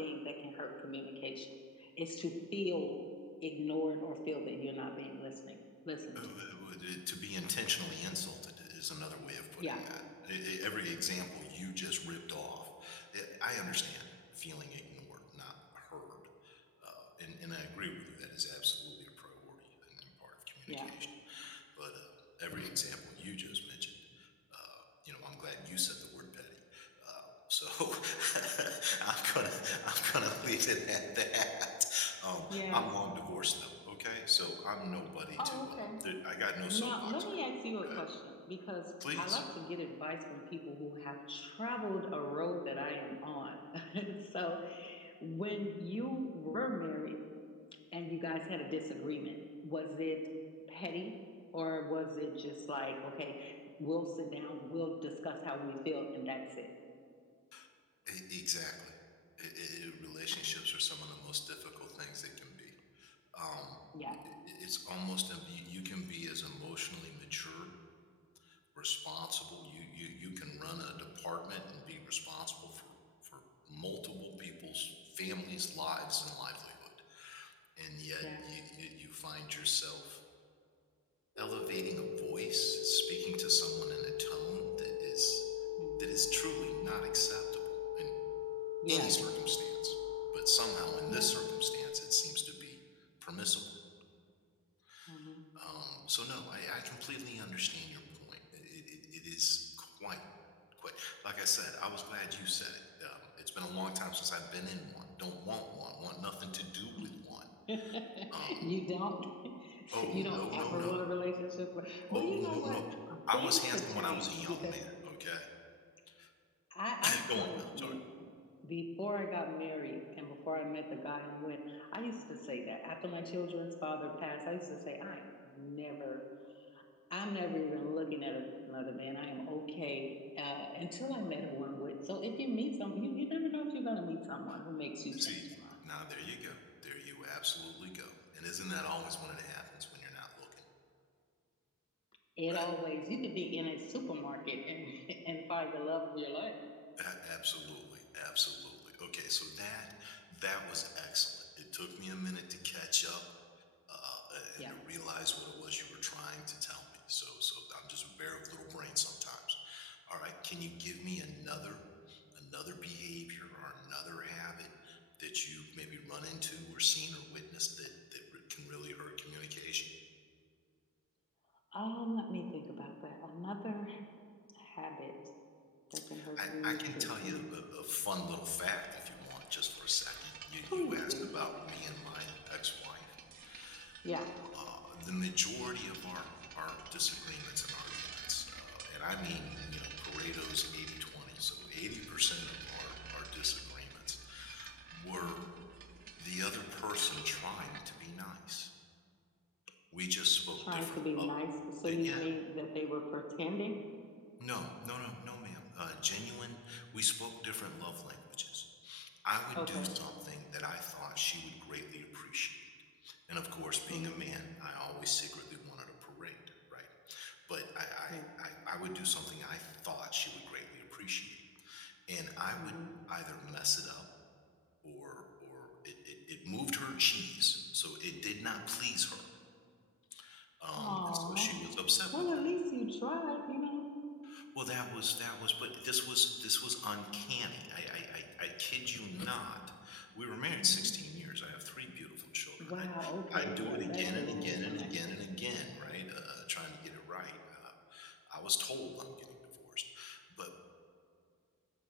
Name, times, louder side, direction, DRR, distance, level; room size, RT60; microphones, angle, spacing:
voice 1, 0.0-1.5 1.8-3.0 3.4-5.6 5.8-6.3 9.6-9.8 20.7-20.9 32.5-32.9 35.4-36.0 36.7-38.8 39.1-47.2 47.9-49.4 49.6-50.2 50.7-51.1 51.5-56.7 63.9-64.2 78.2-78.4 85.8-86.2 88.8-89.1 91.1-91.3 95.1-95.4 107.7-112.8 113.1-114.7 116.7-118.0 118.6-126.2 126.7-126.8 127.1-135.2 142.4-146.5 154.6-154.7 171.7-174.0 174.5-175.1 175.9-177.4 180.7-181.3 184.0-184.3 195.2-195.5 200.7-201.5 201.8-203.8 209.5-209.9 213.9-214.2 218.1-218.3 222.6-222.9 230.7-231.5 232.1-233.8 240.6-240.9 242.6-244.9, left 2 dB, 25° left, 5 dB, 0.9 m, -40 dB
voice 2, 6.1-14.0 14.3-16.2 16.4-19.6 19.8-22.1 22.4-37.1 37.8-38.0 39.0-39.4 57.5-57.7 58.1-59.0 59.4-62.7 63.0-63.8 64.4-67.7 68.4-72.9 73.3-80.2 81.4-85.4 86.0-88.1 88.9-90.0 90.3-92.8 93.2-93.6 94.9-100.2 100.8-107.4 107.8-107.9 108.3-108.6 109.9-111.0 112.1-112.8 113.3-115.5 116.1-116.3 117.0-117.9 135.1-135.4 135.8-140.6 142.5-142.7 147.0-153.2 153.9-169.9 175.9-183.9 184.5-195.5 196.2-198.7 199.9-201.3 201.8-202.3 204.4-212.5 213.0-216.4 216.7-221.4 221.6-222.8 223.1-224.0 224.8-229.2 230.1-232.1 234.3-250.6, left 6 dB, 80° left, 7 dB, 0.8 m, -40 dB
sound 1, 81.4-91.9, left 12 dB, 55° left, 1.4 m, -39 dB
sound 2, 178.6-197.8, right 6 dB, 40° right, 0.7 m, -51 dB
15.5 x 5.5 x 6.6 m, 2.2 s
head